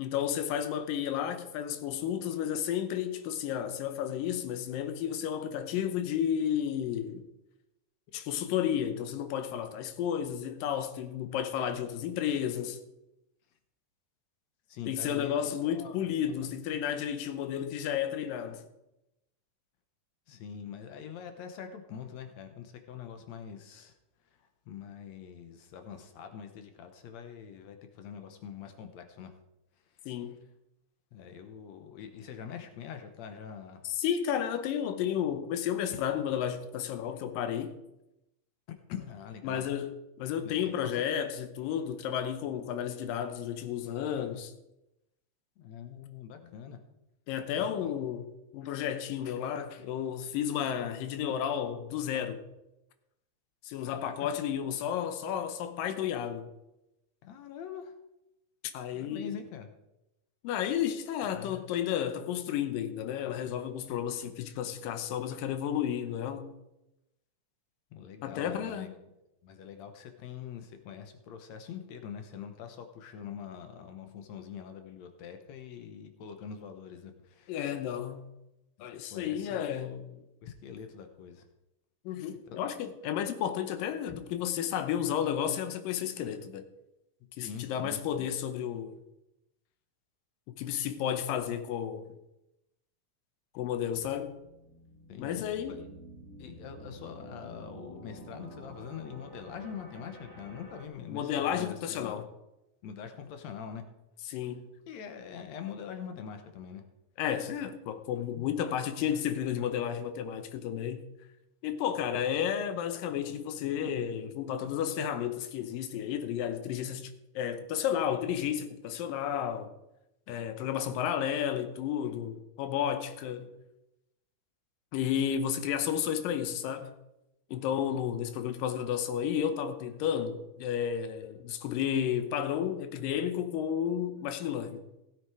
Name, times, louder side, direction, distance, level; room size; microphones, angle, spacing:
voice 1, 0.0-7.3 8.1-12.8 14.9-18.6 30.1-30.4 33.8-37.8 39.4-44.5 47.3-52.4 53.6-56.5 58.7-59.3 60.4-66.5 68.2-68.9 77.5-78.3 78.8-80.0 82.1-86.6 87.4-88.9 90.6-92.2 93.5-94.4 95.2-95.8 101.1-102.3 104.3-104.6 107.2-111.0 111.6-119.7 120.3-123.5 124.9-126.9 127.5-134.8, left 9 dB, 85° left, 2.6 m, -32 dB
voice 2, 14.7-16.0 20.3-24.0 24.3-29.4 29.9-30.0 31.1-33.8 38.7-39.7 40.4-41.0 42.5-42.6 45.6-46.8 47.6-47.9 53.8-54.1 57.2-57.9 58.9-59.7 61.3-61.7 67.9-69.0 69.4-77.7 78.8-81.5 82.1-82.6 84.1-84.2 87.2-88.3 95.1-95.9 96.4-102.2 102.8-103.8 104.9-106.8 108.3-108.5, left 8 dB, 65° left, 2.0 m, -44 dB
sound 1, 93.9-100.9, right 1 dB, 5° left, 1.2 m, -49 dB
16.0 x 7.7 x 4.8 m
omnidirectional pair, 3.9 m